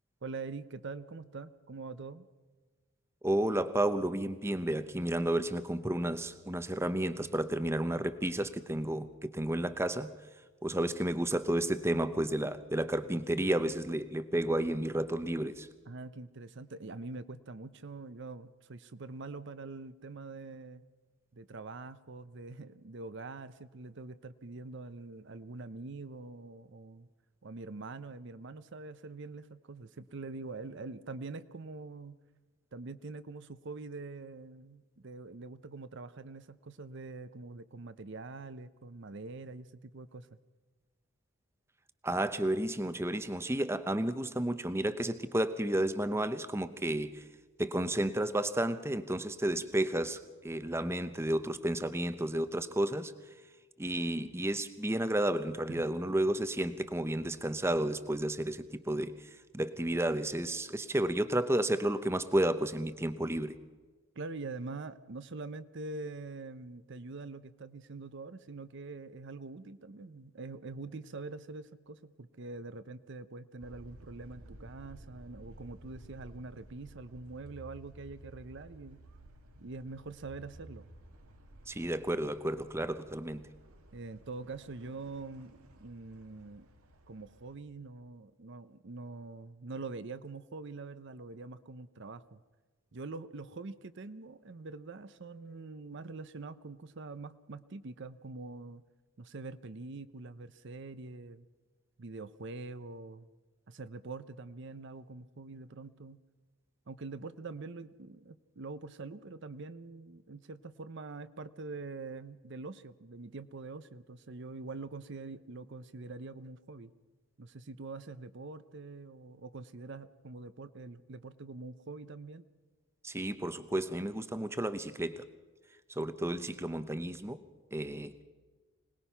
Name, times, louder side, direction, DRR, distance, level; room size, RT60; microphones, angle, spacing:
voice 1, 0.2-2.2 15.9-20.8 21.3-27.1 27.4-32.2 32.7-40.3 55.7-55.9 64.2-79.0 79.6-80.8 83.9-86.7 87.1-92.4 92.9-98.8 99.2-101.5 102.0-103.3 103.7-106.2 106.9-116.9 117.4-122.4, right 3 dB, 55° right, 13 dB, 0.6 m, -44 dB
voice 2, 3.2-10.1 10.6-15.7 42.0-47.2 47.6-53.3 53.8-63.5 81.7-83.4 123.0-125.3 125.9-127.4 127.7-128.1, right 1 dB, 10° right, 11 dB, 0.7 m, -32 dB
sound 1, 73.6-87.6, right 1 dB, 85° right, 1.8 m, -55 dB
25.5 x 19.0 x 5.7 m, 1.3 s
head